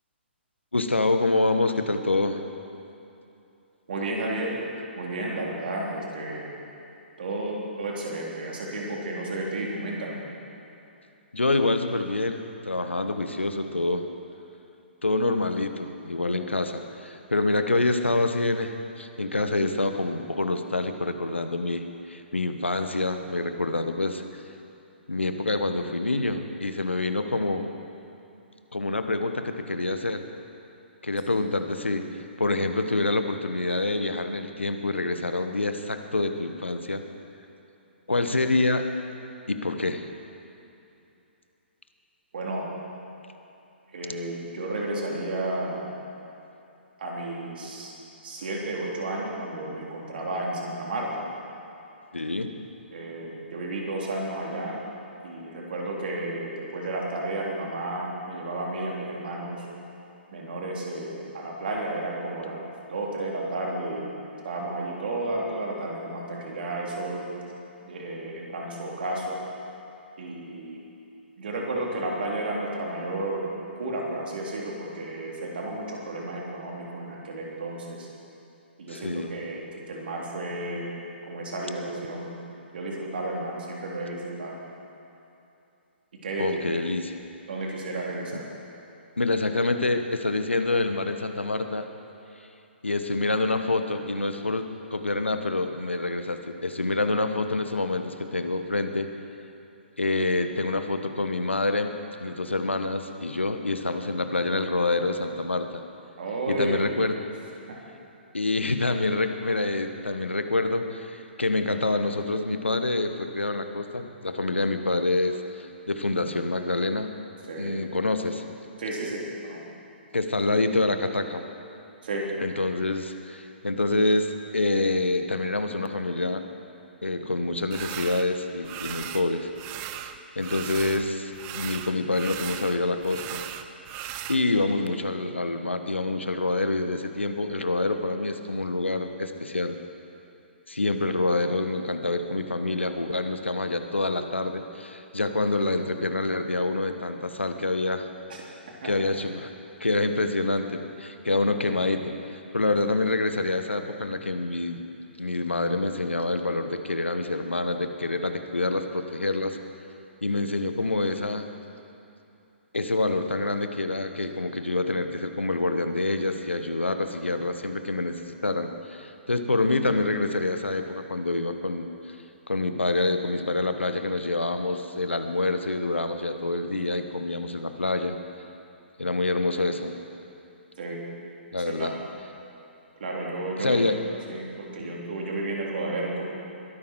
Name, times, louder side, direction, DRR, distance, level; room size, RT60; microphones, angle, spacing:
voice 1, 0.7-2.4 11.3-14.0 15.0-24.2 25.1-27.7 28.7-30.2 31.0-32.1 32.4-37.0 38.1-38.8 39.5-40.1 52.1-52.5 78.9-79.4 86.4-87.1 89.2-91.9 92.8-99.1 100.0-101.9 102.2-105.8 106.5-107.2 108.3-115.4 115.9-117.1 117.6-118.4 120.1-121.4 122.4-126.4 127.0-129.5 130.3-133.4 134.3-139.8 140.7-148.1 148.8-149.5 149.8-152.1 152.5-154.8 155.2-159.6 160.2-161.5 162.7-171.9 172.5-178.2 179.0-179.9 181.5-181.9 183.6-184.0, left 2 dB, 80° left, 8 dB, 1.2 m, -26 dB
voice 2, 3.9-4.6 5.0-6.5 7.2-10.2 42.3-42.7 43.9-45.9 47.0-47.9 48.2-51.3 52.9-54.8 55.2-59.7 60.3-64.2 64.4-67.2 67.8-69.4 70.2-70.8 71.4-73.5 73.8-78.1 78.8-79.6 79.9-80.9 81.2-82.3 82.7-84.6 86.2-86.5 87.5-88.4 106.2-107.0 107.7-107.8 117.5-117.7 118.8-119.6 122.0-122.3 148.8-148.9 180.8-181.0 181.6-181.9 183.0-183.8 184.3-186.2, right 2 dB, 55° right, -2 dB, 3.8 m, -32 dB
sound 1, 127.7-128.3 128.6-129.3 129.6-131.1 131.3-134.4, right 11 dB, 25° right, 0.7 m, -37 dB
22.0 x 12.5 x 4.7 m, 2.8 s
figure-of-eight pair, 125°, 6 cm